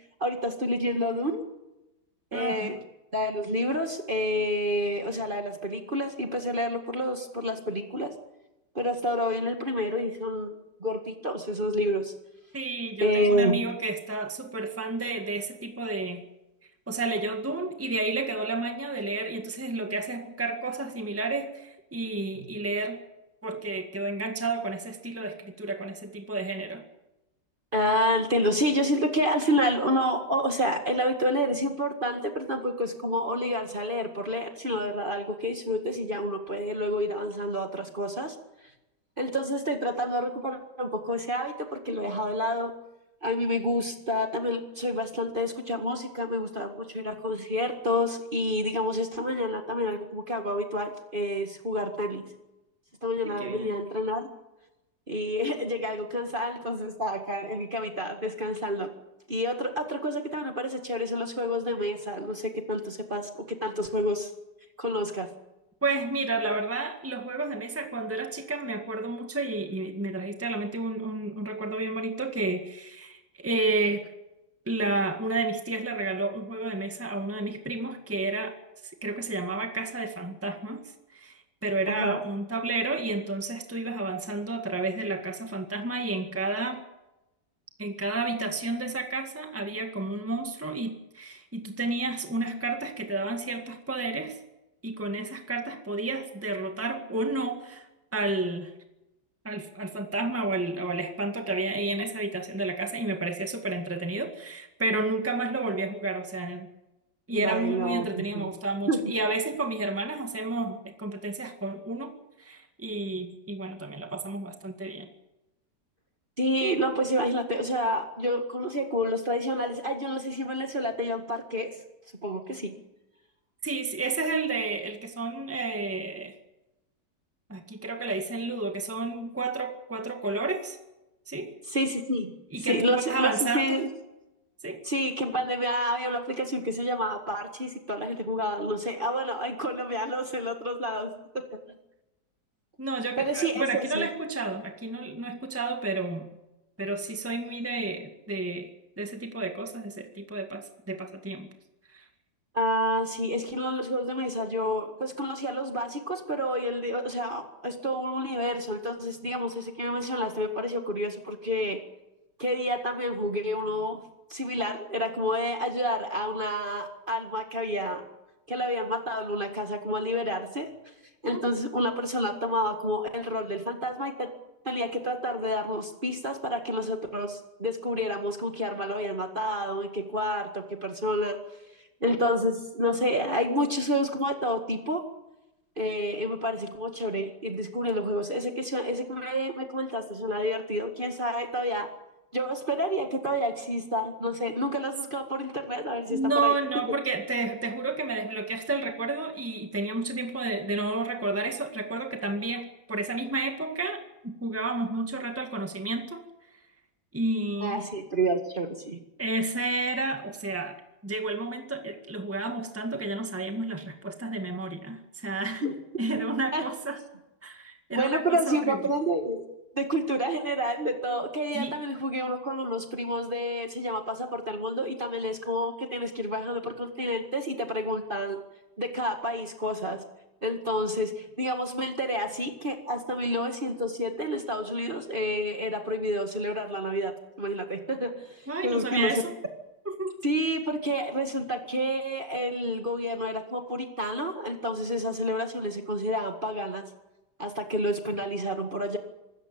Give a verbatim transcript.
Ahorita estoy leyendo Dune, Ah, eh, la de los libros, eh, o sea, la de las películas, y empecé a leerlo por los, por las películas, pero hasta ahora voy en el primero y son gorditos esos libros. sí, yo tengo un Eh, amigo que está súper fan de, de ese tipo de... O sea, leyó Dune y de ahí le quedó la maña de leer y entonces lo que hace es buscar cosas similares y, y leer porque quedó enganchado con ese estilo de escritura, con ese tipo de género. ah, entiendo, sí, yo siento que al final uno, o, o sea, el hábito de leer es importante, pero tampoco es como obligarse a leer por leer, sino de verdad algo que disfrutes y ya uno puede luego ir avanzando a otras cosas. Entonces estoy tratando de recuperar un poco ese hábito porque lo he dejado de lado. A mí me gusta, también soy bastante de escuchar música, me gusta mucho ir a conciertos y digamos esta mañana también algo como que hago habitual es jugar tenis. Esta Ay, mañana qué venía a bien. entrenar y llegué algo cansada, entonces estaba acá en mi camita descansando. Y otro, otra cosa que también me parece chévere son los juegos de mesa, no sé qué tanto sepas o qué tantos juegos conozcas. Pues mira, la verdad, los juegos de mesa cuando era chica me acuerdo mucho y, y me trajiste a la mente un, un- un recuerdo bien bonito que eh, la, una de mis tías le regaló un juego de mesa a uno de mis primos que era, creo que se llamaba Casa de Fantasmas, pero era Ajá. un tablero y entonces tú ibas avanzando a través de la casa fantasma y en cada en cada habitación de esa casa había como un monstruo y, y tú tenías unas cartas que te daban ciertos poderes y con esas cartas podías derrotar o no al, al, al fantasma o al, o al espanto que había ahí en esa habitación de la casa y me parecía súper entretenido, pero nunca más lo volví a jugar, o sea, y era Ay, muy, muy no. entretenido, me gustaba mucho. Y a veces con mis hermanas hacemos eh, competencias con uno y, y bueno, también la pasamos bastante bien. Sí, no, pues imagínate, o sea, yo conocía como los tradicionales. Ay, yo no sé si en Venezuela tenían parques, supongo que sí. Sí, sí, ese es el de, el que son, eh, aquí creo que le dicen ludo, que son cuatro, cuatro colores, ¿sí? Sí, sí, sí. Y que Sí, tú no vas sé, no sé avanzando, si. ¿sí? Sí, que en pandemia había una aplicación que se llamaba Parchis y toda la gente jugaba, no sé. Ah, bueno, en Colombia, no sé, en otros lados. No, yo, Pero sí, bueno, es aquí no lo he eso. escuchado, aquí no, no he escuchado, pero, pero sí soy muy de, de, de ese tipo de cosas, de ese tipo de, pas- de pasatiempos. Ah, sí, es que no, los juegos de mesa yo pues conocía los básicos, pero hoy el día, o sea, es todo un universo. Entonces, digamos, ese que me mencionaste me pareció curioso porque qué día también jugué uno similar. Era como de ayudar a una alma que había, que la habían matado en una casa como a liberarse. Entonces, una persona tomaba como el rol del fantasma y te- tenía que tratar de darnos pistas para que nosotros descubriéramos con qué arma lo habían matado, en qué cuarto, qué persona. Entonces, no sé, hay muchos juegos como de todo tipo. Eh, y me parece como chévere ir descubriendo juegos. Ese que, suena- ese que me, me comentaste suena divertido. Quién sabe todavía. Yo esperaría que todavía exista. No sé, nunca lo has buscado por internet a ver si está por No, ahí. no, porque te, te juro que me desbloqueaste el recuerdo y tenía mucho tiempo de, de no recordar eso. Recuerdo que también por esa misma época jugábamos mucho reto al conocimiento Ah, y sí, trivial, chévere, sí. ese era, o sea, llegó el momento, eh, lo jugábamos tanto que ya no sabíamos las respuestas de memoria. O sea, era una cosa, era Bueno, una pero cosa sí uno horrible. aprende de cultura general, de todo. Que día también Sí, jugué uno con unos primos de, se llama Pasaporte al Mundo, y también es como que tienes que ir viajando por continentes y te preguntan de cada país cosas. Entonces, digamos, me enteré así que hasta mil novecientos siete en Estados Unidos eh, era prohibido celebrar la Navidad. Imagínate. ay, no Como que sabía no sé. eso. Sí, porque resulta que el gobierno era como puritano, entonces esas celebraciones se consideraban paganas hasta que lo despenalizaron por allá.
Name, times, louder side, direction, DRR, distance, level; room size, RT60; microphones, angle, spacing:
voice 1, 0.2-1.4 2.3-2.8 3.1-8.1 8.7-10.5 10.8-12.1 13.0-13.6 27.7-38.4 39.2-42.7 43.2-52.3 53.0-54.3 55.1-58.9 59.3-64.3 64.8-65.3 81.9-82.2 107.3-108.5 108.9-109.1 116.4-121.7 122.2-122.7 131.7-132.3 132.6-133.9 134.8-141.1 141.3-141.4 143.2-144.1 152.5-161.8 162.4-164.0 164.3-168.1 168.5-170.7 171.2-174.3 174.7-181.4 182.0-185.0 185.8-191.9 192.3-196.6 207.6-209.0 215.6-215.7 216.5-216.6 217.9-228.4 228.8-230.0 230.4-237.1 237.4-239.1 240.2-246.8 247.4-249.0, equal, 30° right, 5 dB, 2.1 m, -29 dB
voice 2, 2.3-2.8 12.5-16.2 16.9-23.0 23.4-26.8 53.2-53.8 65.8-74.1 74.7-78.6 78.8-80.8 81.1-86.8 87.8-94.4 94.8-98.7 99.4-106.7 107.3-115.1 123.6-126.3 127.5-130.8 131.3-131.5 132.5-133.8 134.6-134.8 142.8-146.3 146.8-148.7 149.0-151.5 151.9-152.1 171.2-171.4 196.1-206.2 207.1-207.8 209.2-210.8 211.0-217.0 217.4-218.8 221.5-221.8 238.5-239.3 239.9-240.2, right 3 dB, 10° right, 5 dB, 1.9 m, -31 dB
25.0 x 14.0 x 8.7 m, 0.96 s
omnidirectional pair, 1.9 m